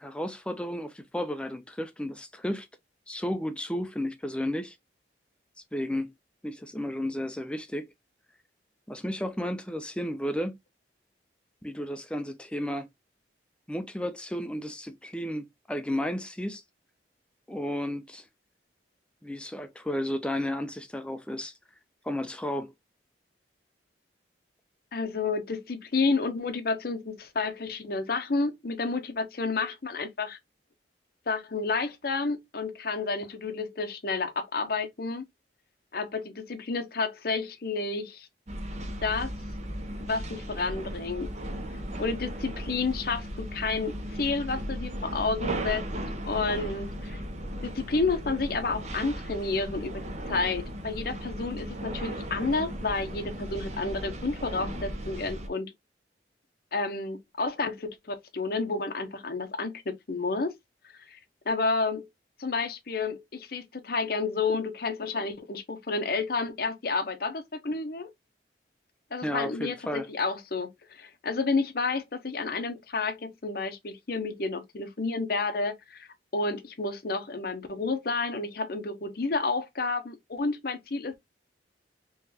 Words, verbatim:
Herausforderung auf die Vorbereitung trifft. Und das trifft so gut zu, finde ich persönlich. Deswegen finde ich das immer schon sehr, sehr wichtig. Was mich auch mal interessieren würde, wie du das ganze Thema Motivation und Disziplin allgemein siehst und wie so aktuell so deine Ansicht darauf ist, vor allem als Frau. Also Disziplin und Motivation sind zwei verschiedene Sachen. Mit der Motivation macht man einfach Sachen leichter und kann seine To-Do-Liste schneller abarbeiten. Aber die Disziplin ist tatsächlich das, was dich voranbringt. Ohne Disziplin schaffst du kein Ziel, was du dir vor Augen setzt. Und Disziplin muss man sich aber auch antrainieren über die Zeit. Bei jeder Person ist es natürlich anders, weil jede Person hat andere Grundvoraussetzungen und ähm, Ausgangssituationen, wo man einfach anders anknüpfen muss. Aber zum Beispiel, ich sehe es total gern so, du kennst wahrscheinlich den Spruch von den Eltern, erst die Arbeit, dann das Vergnügen. Das ist ja, halt mir tatsächlich auch so. Also wenn ich weiß, dass ich an einem Tag jetzt zum Beispiel hier mit dir noch telefonieren werde und ich muss noch in meinem Büro sein und ich habe im Büro diese Aufgaben und mein Ziel ist,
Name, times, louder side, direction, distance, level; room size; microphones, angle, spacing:
voice 1, 0.0-2.7 3.1-4.8 5.7-6.1 6.4-7.9 8.9-10.5 11.6-12.9 13.7-16.6 17.5-18.2 19.2-21.5 22.0-22.7 69.2-70.1, left 1 dB, 5° left, 0.5 m, -33 dB
voice 2, 24.9-30.4 31.3-35.2 35.9-38.3 39.0-39.3 40.0-41.3 42.0-45.8 46.3-47.2 47.6-55.7 56.7-60.5 61.1-61.2 61.5-62.1 62.4-68.1 69.1-76.1 76.3-81.2, left 3 dB, 50° left, 0.7 m, -30 dB
sound 1, 38.5-55.5, equal, 35° right, 0.7 m, -36 dB
3.9 x 3.1 x 2.7 m
head